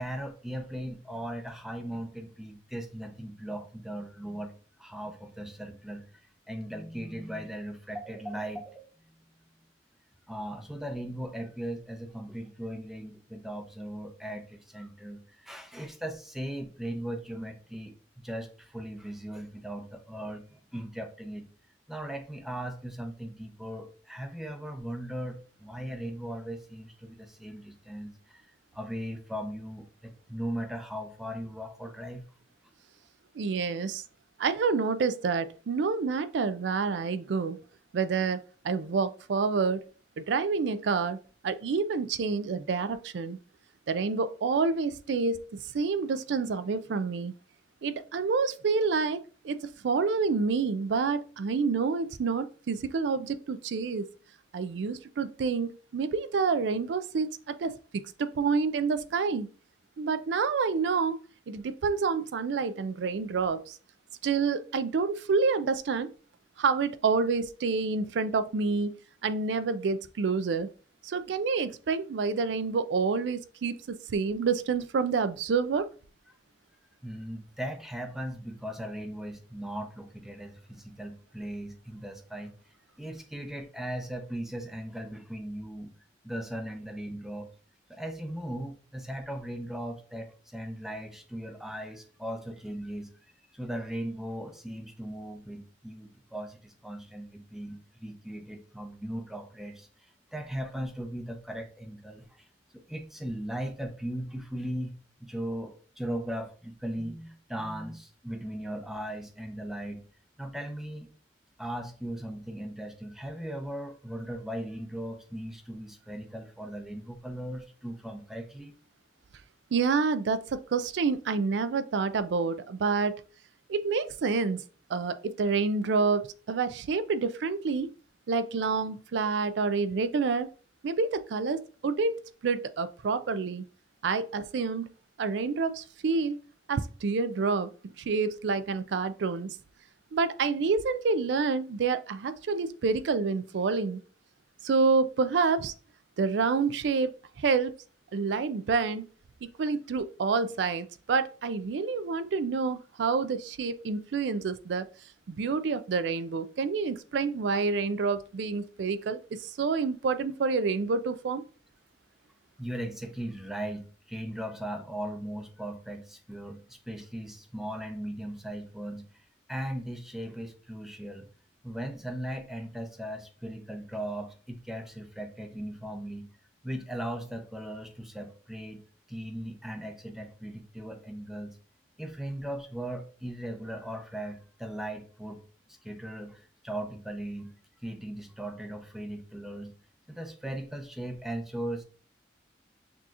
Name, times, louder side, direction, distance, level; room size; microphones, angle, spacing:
voice 1, 0.0-6.1 6.5-8.9 10.3-21.5 21.9-28.5 28.7-32.2 77.0-82.5 83.0-85.9 86.2-87.5 87.9-93.1 93.5-99.9 100.3-102.5 102.7-104.9 105.2-110.1 110.4-111.1 111.6-118.7 162.6-169.1 169.5-171.3 171.6-176.3 176.6-178.8 179.1-181.6 182.0-185.4 185.7-187.5 187.8-189.7 190.1-191.8, right 1 dB, ahead, 0.6 m, -38 dB
voice 2, 33.4-34.0 34.4-37.6 37.9-39.8 40.2-43.4 43.9-45.4 45.7-47.3 47.8-49.6 49.8-54.1 54.5-59.5 60.0-61.2 61.5-63.8 64.2-66.1 66.6-69.0 69.2-70.7 71.0-75.9 119.7-123.2 123.7-124.6 124.9-127.9 128.3-130.5 130.8-132.2 132.4-133.6 134.0-134.9 135.2-136.4 136.7-139.6 140.1-144.0 144.6-145.7 146.2-147.1 147.4-147.7 148.1-149.1 149.6-154.9 155.3-161.4, right 4 dB, 75° right, 0.4 m, -28 dB
6.0 x 2.8 x 2.4 m
head